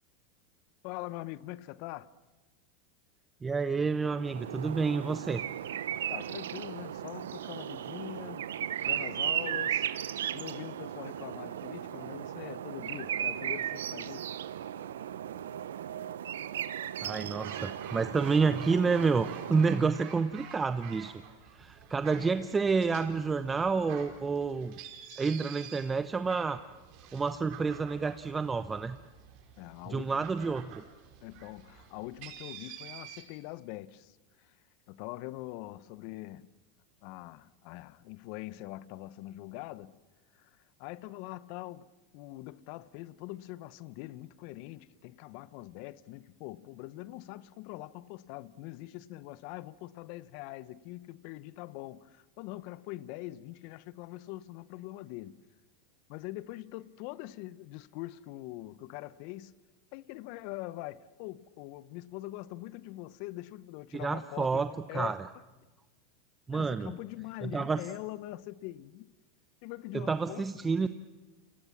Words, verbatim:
Fala, meu amigo, como é que você tá? E aí, meu amigo, tudo bem? E você? Tá tranquilo, né? Só tocando a vidinha, dando as aulas e ouvindo o pessoal reclamar de política, mas isso é todo dia, brasileiro sempre faz isso. Ai, nossa. Mas também aqui, né, meu? O negócio é complicado, bicho. Cada dia que você abre o jornal ou, ou entra na internet é uma, uma surpresa negativa nova, né? É, a De um lado ou de última, outro. então, a última que eu vi foi a C P I das bets. Eu tava vendo sobre a, a influência lá que tava sendo julgada. Aí tava lá, tal, o deputado fez toda a observação dele, muito coerente, que tem que acabar com as bets também, porque, pô, pô, o brasileiro não sabe se controlar para apostar. Não existe esse negócio, ah, eu vou postar dez reais aqui, o que eu perdi tá bom. Mas não, o cara põe dez, vinte, que ele acha que ela vai solucionar o problema dele. Mas aí depois de to- todo esse discurso que o, que o cara fez, aí que ele vai, ah, vai, pô, pô, minha esposa gosta muito de você, deixa eu, eu tirar Tirar uma foto. foto, É, cara. cara, você Mano, acabou de eu tava, malhar ela na C P I e vai pedir eu uma tava foto. assistindo.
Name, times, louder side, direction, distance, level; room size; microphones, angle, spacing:
voice 1, 0.8-2.1 6.1-9.9 10.3-14.3 22.2-22.3 29.6-30.2 31.2-34.5 34.9-36.5 37.0-40.0 40.3-41.9 42.1-55.4 56.1-59.5 59.9-65.1 66.5-69.1 69.6-70.5, left 17 dB, 60° left, 1.0 m, -43 dB
voice 2, 3.4-5.5 17.0-21.2 21.5-24.8 25.2-26.6 27.1-29.0 29.9-30.8 63.9-65.2 66.5-67.0 67.4-67.8 69.9-70.9, right 4 dB, 20° right, 1.0 m, -29 dB
sound 1, 4.1-20.0, right 10 dB, 85° right, 1.0 m, -36 dB
sound 2, 17.4-33.2, right 9 dB, 60° right, 6.1 m, -49 dB
29.5 x 26.5 x 7.4 m
hypercardioid pair, 100°, 0 cm